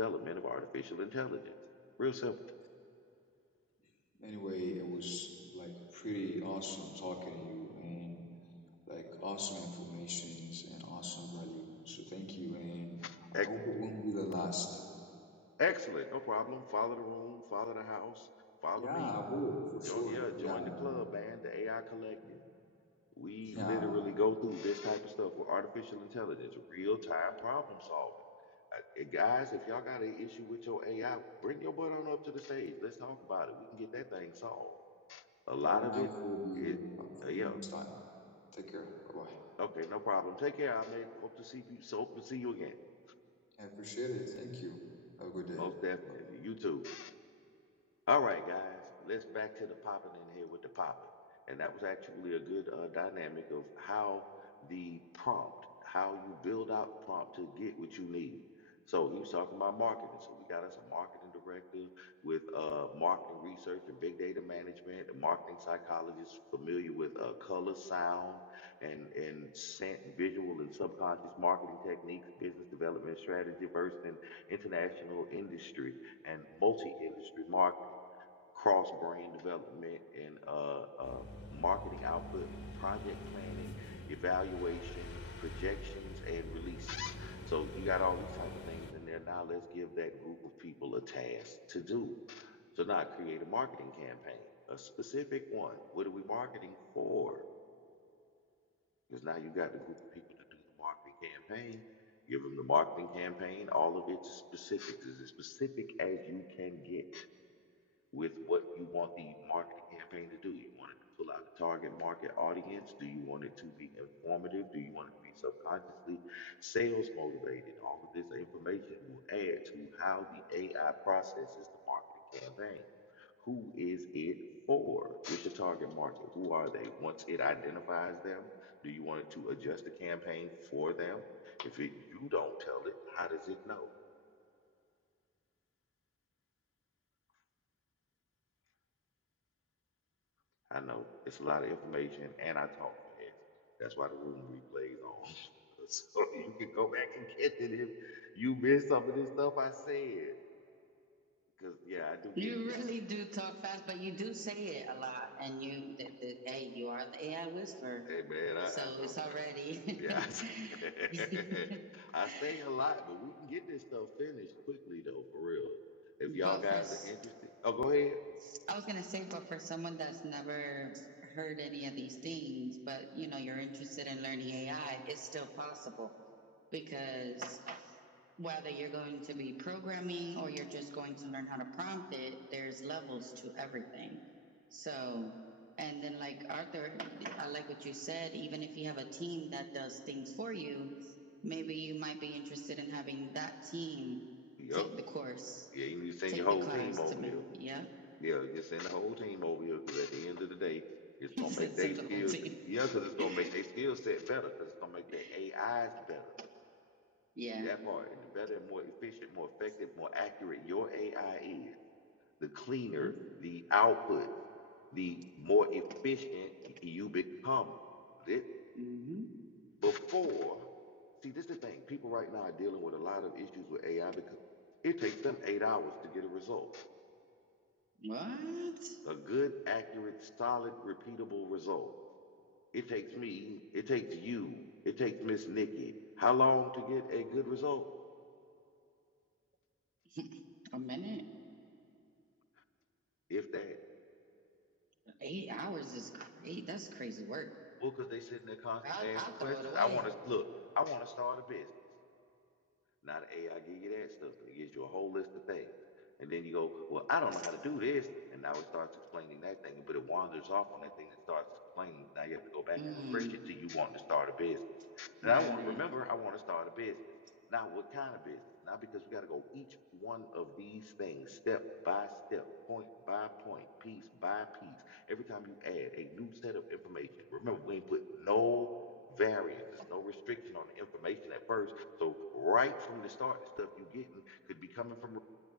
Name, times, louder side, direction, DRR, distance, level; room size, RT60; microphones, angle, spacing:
voice 1, 0.0-1.5 2.0-2.4 13.0-13.5 15.6-18.3 18.6-19.2 19.9-22.4 23.2-28.1 28.7-34.8 35.1-36.1 36.6-36.8 37.2-37.6 39.6-42.8 45.6-47.1 48.1-51.0 51.5-54.2 54.6-55.5 55.8-58.4 58.9-77.8 78.5-81.2 81.5-82.5 82.7-97.4 99.1-100.2 100.8-101.0 101.2-101.8 102.3-107.3 108.1-109.7 109.9-115.1 115.4-115.8 116.1-122.0 122.3-122.9 123.2-124.4 124.7-133.9 140.7-143.3 143.8-145.5 145.8-150.4 151.6-152.8 158.1-159.1 160.0-160.4 160.8-161.7 162.1-165.8 166.2-167.3 167.6-168.2 194.6-194.9 195.7-197.4 198.2-200.8 201.2-202.4 202.7-206.3 207.6-211.7 212.4-213.1 213.4-214.3 214.9-216.5 216.8-217.7 218.3-218.4 219.8-220.7 221.2-224.2 224.8-226.9 229.0-231.9 232.7-235.9 236.2-237.9 243.3-243.8 247.8-251.7 253.0-255.7 256.2-261.4 261.8-262.8 263.1-264.6 265.0-267.0 267.5-269.7 269.9-278.7 279.1-285.2, left 4 dB, 90° left, 9 dB, 0.7 m, -37 dB
voice 2, 4.2-8.2 8.9-13.0 13.3-14.8 18.8-21.0 23.4-23.9 35.6-37.9 38.5-39.4 43.6-44.8 45.2-45.6, left 1 dB, 40° left, -2 dB, 3.2 m, -41 dB
sound 1, 81.0-88.9, left 1 dB, 60° left, 1.8 m, -46 dB
voice 3, 152.4-158.0 158.7-161.8 162.2-162.6 166.3-167.1 168.7-176.1 176.7-177.8 178.4-184.2 184.7-185.3 185.8-191.1 191.4-194.2 194.7-195.7 196.3-197.3 197.6-197.9 201.4-202.5 203.2-203.5 205.1-205.4 206.4-206.5 207.4-207.7 212.9-213.2 218.7-219.3 228.0-229.0 240.1-240.3 240.7-241.3 245.1-247.5 248.8-250.0 262.8-263.4 265.2-265.8, right 2 dB, 45° right, 6 dB, 1.4 m, -42 dB
26.5 x 22.0 x 9.6 m, 2.6 s
head